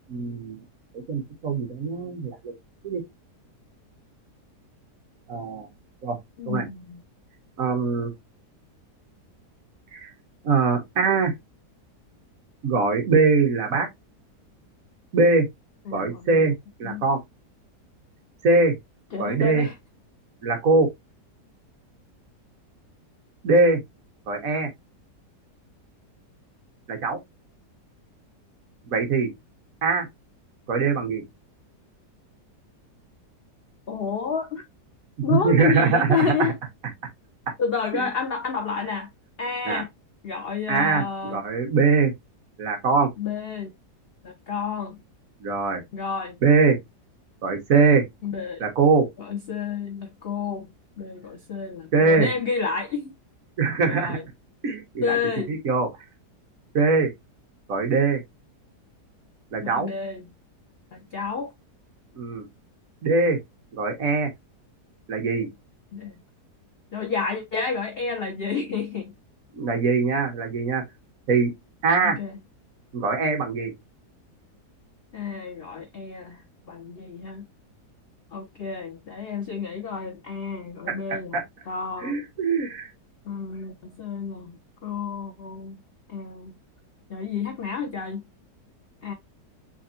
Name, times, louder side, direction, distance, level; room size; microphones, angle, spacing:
voice 1, 0.1-0.6 1.1-2.5 2.8-3.0 5.3-5.7 6.0-6.2 6.5-6.7 7.6-8.1 9.9-10.1 10.4-11.3 12.6-13.9 15.1-15.5 15.9-16.5 16.8-17.2 18.4-18.8 19.2-19.7 20.4-20.9 23.4-23.8 24.3-24.7 26.9-27.2 28.9-29.3 29.8-30.1 30.7-31.2 35.2-36.5 37.9-38.1 39.6-39.8 40.7-42.1 42.6-43.1 45.4-45.8 46.4-46.8 47.4-48.0 48.6-49.1 51.9-52.3 53.6-54.2 54.6-55.2 55.5-55.9 56.7-57.1 57.7-58.2 59.5-59.9 62.2-62.4 63.0-63.4 63.7-64.3 65.1-65.5 69.5-70.8 71.3-71.5 71.8-72.2 72.9-73.7 80.9-81.4 82.0-82.9, right 4 dB, 55° right, 1.4 m, -22 dB
voice 2, 6.4-7.0 15.9-16.5 16.8-17.0 19.1-19.7 33.9-34.6 35.2-36.5 37.6-39.1 39.4-39.9 40.2-41.4 43.2-43.7 44.2-45.0 45.9-46.4 48.2-48.6 49.3-50.7 51.0-53.1 53.8-54.2 55.0-55.6 59.6-60.2 60.9-61.5 65.9-66.1 66.9-69.1 72.0-72.3 75.1-76.4 76.7-77.4 78.3-81.4 81.7-82.1 83.3-84.6 84.8-85.8 86.1-86.5 87.1-88.2 89.0-89.1, left 6 dB, 85° left, 0.5 m, -30 dB
4.0 x 3.3 x 2.5 m
omnidirectional pair, 1.8 m